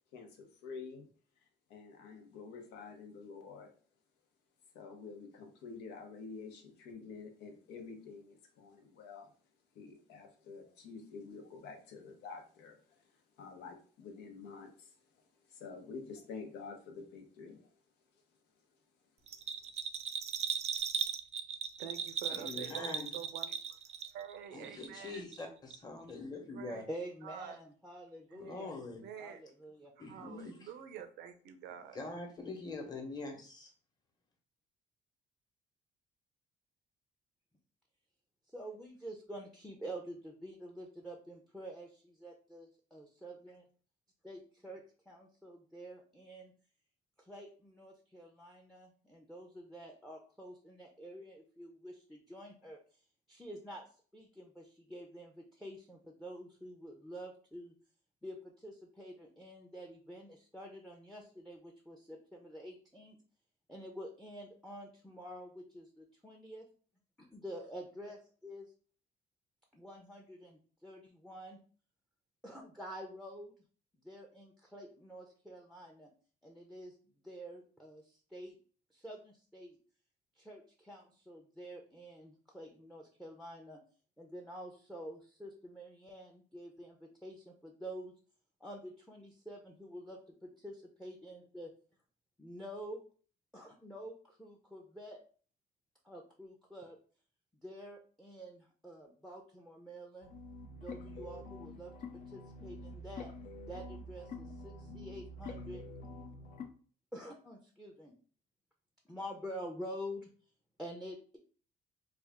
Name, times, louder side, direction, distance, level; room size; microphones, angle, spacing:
voice 1, 0.1-1.1 1.7-3.7 4.7-9.3 9.7-17.8, left 4 dB, 90° left, 0.8 m, -49 dB
Bell, 19.3-24.4 24.6-25.4 25.7-25.8, right 7 dB, 40° right, 0.4 m, -38 dB
voice 2, 21.8-23.5 24.1-25.2 26.5-26.9 27.2-27.6 28.3-29.4 30.0-32.0, right 8 dB, 80° right, 0.6 m, -47 dB
voice 3, 22.3-23.1 24.5-26.8 28.4-29.0 30.0-30.7 31.9-33.7, left 3 dB, 25° left, 1.0 m, -44 dB
voice 4, 26.9-28.7 29.1-29.9 38.5-43.7 44.2-46.5 47.2-52.8 53.3-53.9 54.1-57.7 58.2-63.2 63.7-66.7 67.2-68.7 69.7-71.6 72.4-73.5 74.0-76.1 76.4-77.0 77.2-78.6 78.9-79.8 80.4-83.8 84.2-88.1 88.6-91.7 92.4-93.0 93.5-95.2 96.0-97.0 97.5-100.3 100.7-103.3 103.7-105.8 107.1-108.1 109.0-110.3 110.8-111.4, equal, ahead, 0.6 m, -48 dB
sound 1, 100.2-106.7, left 2 dB, 50° left, 0.6 m, -47 dB
3.4 x 2.4 x 3.5 m
cardioid pair, 110°, 17 cm